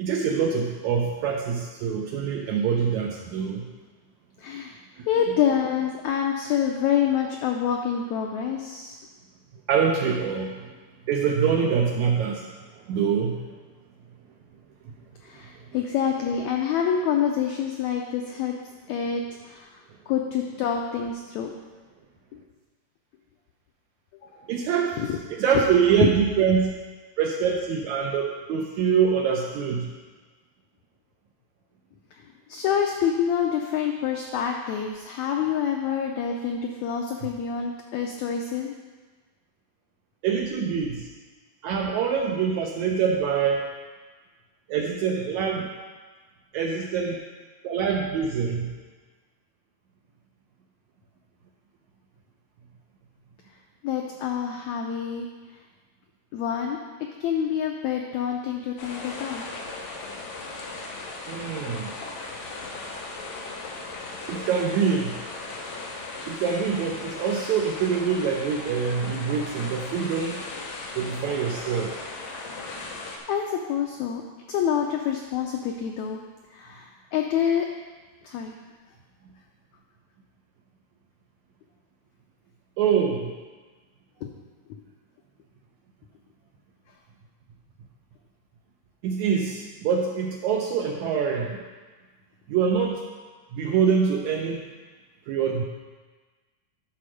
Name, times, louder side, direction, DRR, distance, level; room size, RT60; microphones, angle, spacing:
voice 1, 0.0-3.7 5.0-5.1 9.7-10.7 11.1-13.5 14.8-14.9 24.5-25.0 25.3-26.7 27.2-29.9 37.2-37.3 40.2-41.1 41.6-43.6 44.7-45.7 46.5-47.2 47.6-48.7 61.3-61.9 64.3-65.2 66.3-70.4 70.9-71.9 82.8-83.3 89.0-91.6 92.5-93.0 93.5-94.6 95.3-95.6, right 6 dB, 80° right, 0 dB, 1.7 m, -25 dB
voice 2, 4.4-4.8 5.1-9.0 15.2-18.5 18.9-19.7 20.1-21.5 24.2-24.3 25.0-25.2 26.0-26.1 32.5-38.7 53.8-55.3 56.3-56.8 57.2-59.4 73.3-74.2 74.5-76.2 76.5-77.7 78.2-78.5 84.2-84.3 84.7-84.8, left 8 dB, 90° left, 2 dB, 1.6 m, -27 dB
sound 1, 58.8-73.2, left 3 dB, 65° left, 2.0 m, -37 dB
10.0 x 4.3 x 6.2 m, 1.4 s
omnidirectional pair, 3.9 m